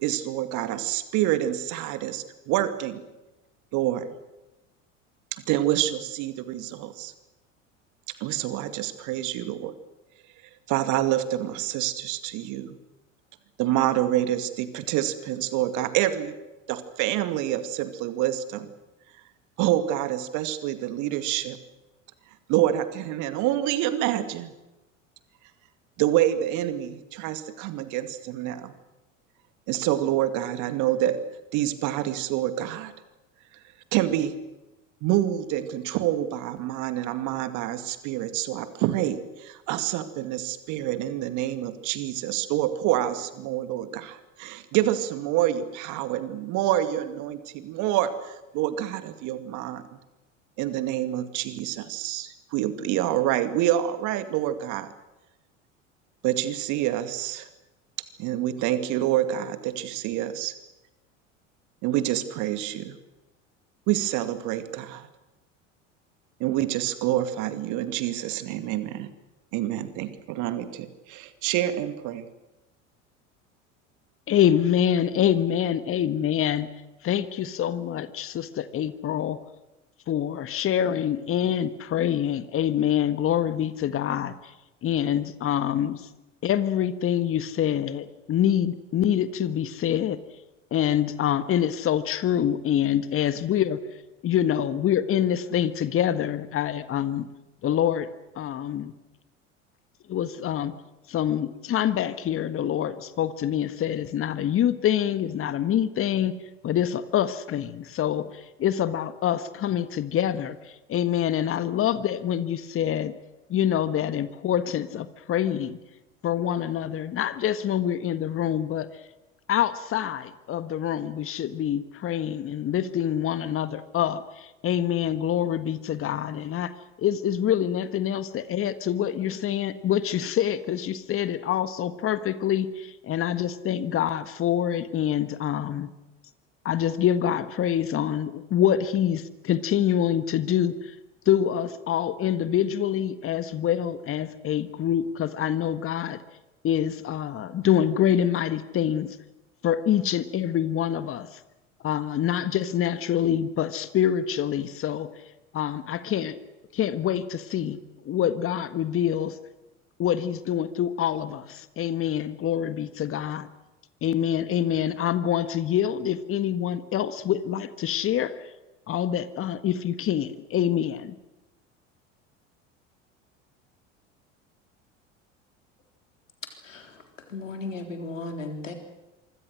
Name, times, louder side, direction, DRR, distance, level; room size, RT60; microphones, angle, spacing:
voice 1, 0.0-3.0 3.7-4.1 5.3-7.1 8.2-9.7 10.7-12.7 13.6-16.4 16.7-18.7 19.6-21.6 22.5-24.5 26.0-28.7 29.7-31.3 31.5-32.9 33.9-34.3 35.0-49.8 50.6-54.9 56.2-57.5 58.2-60.5 61.8-63.0 63.9-65.1 66.4-69.1 69.5-72.3, right 13 dB, 50° right, 10 dB, 2.3 m, -27 dB
voice 2, 74.3-76.7 77.0-79.4 80.1-84.3 84.8-86.1 86.4-90.2 90.7-93.8 94.2-97.3 97.6-98.1 98.4-98.9 100.1-100.8 101.1-106.4 106.6-113.1 113.5-115.8 116.2-118.9 119.5-126.7 127.0-135.9 136.7-141.0 141.3-146.2 146.6-149.2 149.6-151.4 151.8-155.1 155.5-156.4 156.7-157.8 158.0-159.4 160.0-163.5 164.0-168.3 168.9-171.2, left 10 dB, 35° left, 12 dB, 1.6 m, -26 dB
voice 3, 177.3-178.7, left 3 dB, 80° left, 4 dB, 3.8 m, -35 dB
26.0 x 25.0 x 6.5 m, 1.0 s
figure-of-eight pair, 70°, 38 cm